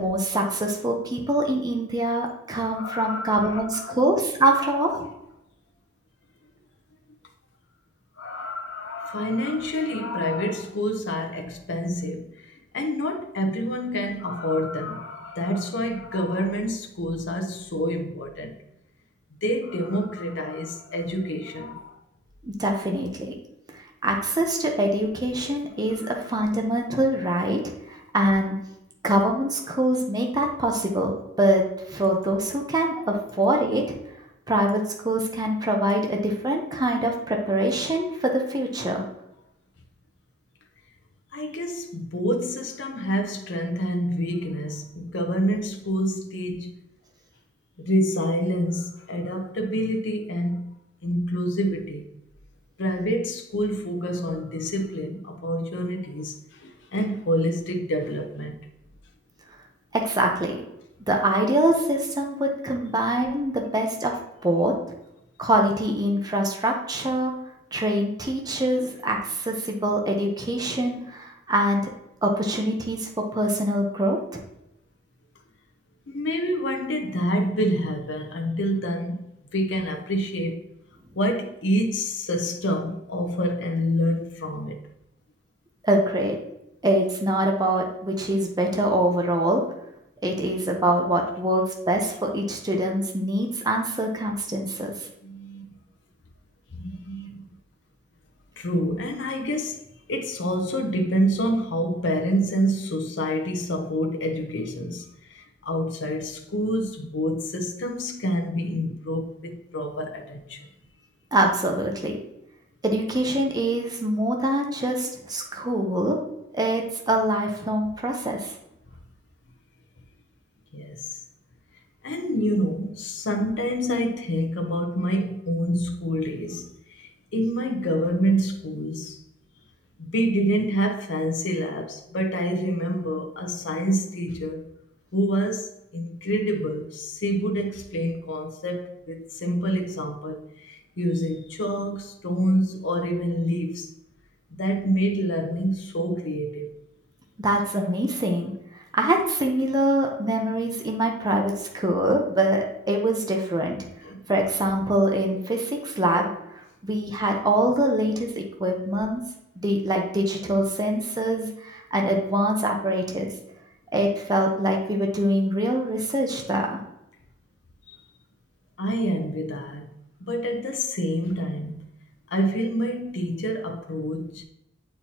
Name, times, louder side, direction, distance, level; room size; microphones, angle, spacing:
voice 1, 0.0-5.0 22.4-23.3 23.7-27.6 27.9-28.6 29.0-31.1 31.4-33.9 34.5-39.0 59.9-60.6 61.1-64.7 65.4-67.3 67.7-71.9 72.2-74.4 85.8-86.4 86.8-89.6 90.2-95.1 111.3-112.2 112.8-116.2 116.5-118.5 147.4-153.8 154.3-159.2 159.6-163.3 163.9-166.8, right 1 dB, 20° right, 0.8 m, -24 dB
voice 2, 2.7-3.9 4.5-4.7 8.2-18.5 19.3-22.0 25.9-26.1 41.3-46.8 47.8-50.7 51.0-52.1 52.8-58.7 68.8-68.9 76.1-80.6 81.2-84.8 95.2-95.7 96.7-97.5 98.6-99.8 100.1-110.7 120.7-121.2 122.0-129.2 130.0-134.7 135.1-143.9 144.5-146.7 154.0-154.2 167.9-168.0 168.8-169.9 170.2-171.9 172.3-174.4, equal, 85° left, 0.7 m, -27 dB
8.6 x 4.4 x 2.8 m
head